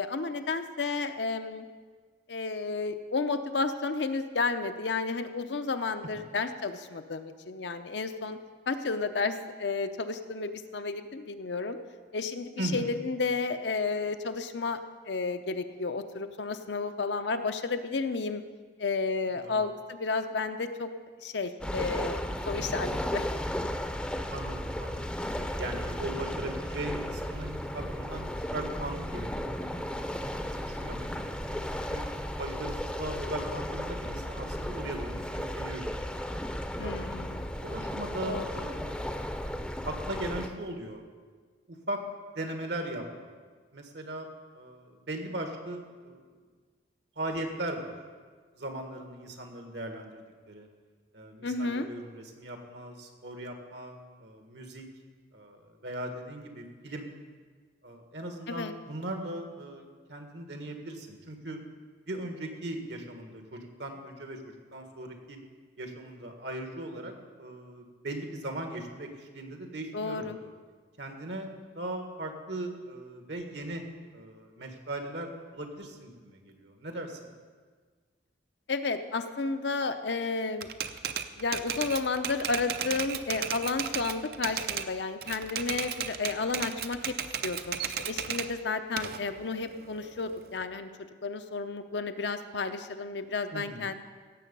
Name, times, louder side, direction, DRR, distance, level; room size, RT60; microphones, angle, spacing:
voice 1, 0.0-1.7 2.3-8.4 8.7-11.8 12.1-18.4 18.8-20.9 21.2-23.3 36.8-37.5 38.2-38.7 51.4-51.9 58.5-58.8 69.9-70.4 78.7-80.7 81.4-87.1 87.4-93.9, left 4 dB, 75° left, 8 dB, 0.7 m, -32 dB
voice 2, 12.6-12.9 19.4-19.6 24.3-25.2 25.6-30.0 30.4-32.1 32.4-36.1 36.8-39.1 39.8-41.0 41.7-42.0 42.3-43.3 43.7-44.3 44.5-46.2 47.1-47.9 48.5-50.7 51.1-54.8 55.3-57.1 57.8-61.6 62.1-64.4 64.7-65.4 65.8-70.3 71.0-73.8 74.1-77.3 93.5-93.9, right 1 dB, 75° right, 4 dB, 1.6 m, -39 dB
sound 1, 21.6-40.5, equal, 5° left, 0.6 m, -34 dB
Typewriter, 80.6-84.9 85.2-88.5 89.0-90.6, right 8 dB, 55° right, 0.6 m, -34 dB
17.0 x 7.4 x 5.4 m, 1.5 s
head